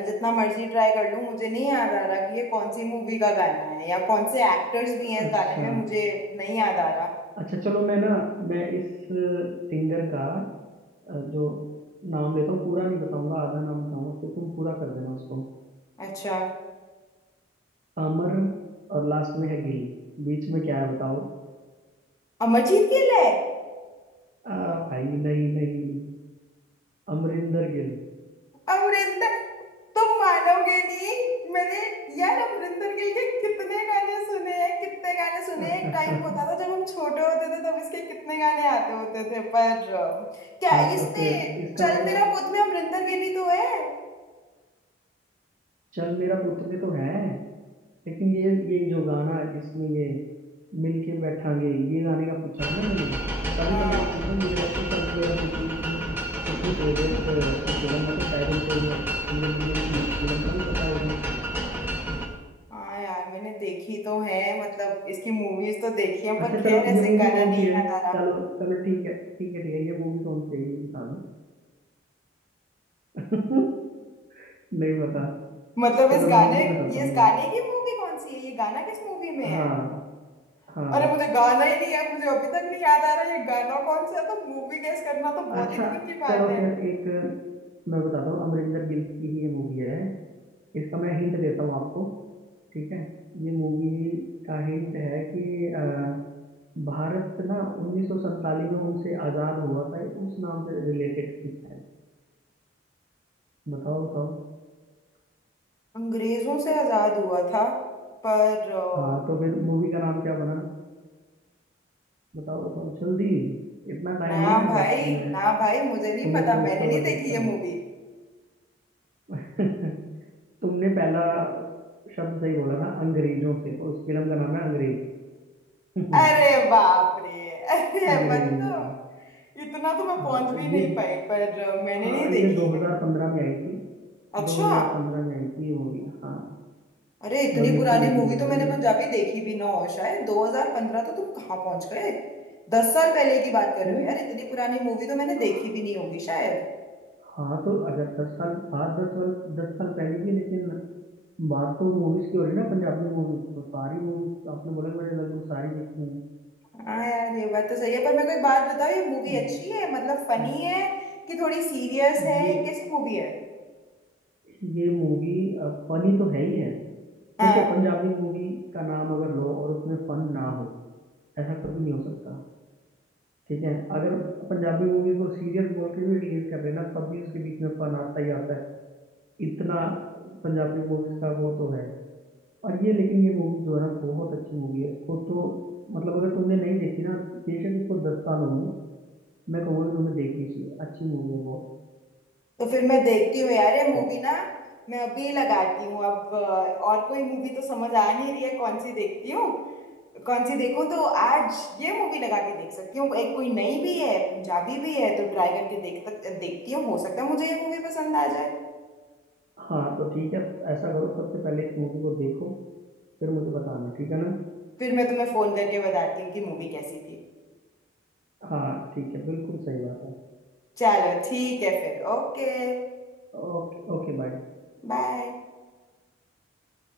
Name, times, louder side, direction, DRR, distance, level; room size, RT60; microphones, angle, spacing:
voice 1, 0.0-7.1 16.0-16.5 22.4-23.4 28.7-29.4 29.9-41.5 41.8-43.9 53.7-54.1 62.7-66.9 67.2-67.4 67.7-68.2 75.8-79.7 80.9-85.8 86.2-86.6 105.9-107.8 108.2-109.2 114.3-117.8 126.1-128.9 129.6-132.4 134.3-134.9 137.2-142.2 142.7-146.6 156.8-163.3 167.4-167.7 192.6-194.5 194.9-199.6 200.3-208.5 214.8-217.2 220.8-222.8 224.8-225.4, equal, 20° left, 1 dB, 1.4 m, -24 dB
voice 2, 5.1-5.8 7.4-10.5 11.1-11.6 12.0-15.4 18.0-18.6 18.9-21.3 24.4-26.1 27.1-28.0 35.6-36.3 40.7-42.2 45.9-47.4 48.1-50.2 50.7-53.2 53.6-56.1 56.5-61.2 66.4-67.8 68.1-71.2 73.1-73.8 74.4-75.3 76.1-77.3 79.4-80.0 80.7-81.1 85.5-86.0 86.3-87.4 87.9-90.1 90.7-92.1 92.7-93.1 93.3-96.2 96.8-101.8 103.7-104.4 108.9-110.7 112.3-113.6 113.8-115.3 116.2-117.5 119.3-120.0 120.6-121.7 122.1-125.0 126.0-126.3 128.1-128.9 130.2-131.0 131.9-133.8 134.4-136.6 137.5-138.8 143.8-144.2 145.4-145.6 147.2-150.8 151.4-156.2 159.3-159.5 160.4-160.5 162.2-162.6 164.5-166.8 167.4-170.7 171.4-172.4 173.5-178.6 179.4-181.9 182.6-185.6 185.9-188.7 189.5-191.6 209.6-212.5 213.2-214.4 218.4-220.1 223.3-224.4, right 1 dB, 45° right, 1 dB, 1.0 m, -27 dB
sound 1, 52.6-62.3, right 1 dB, 10° right, 1.3 m, -29 dB
22.0 x 8.0 x 2.8 m, 1.4 s
head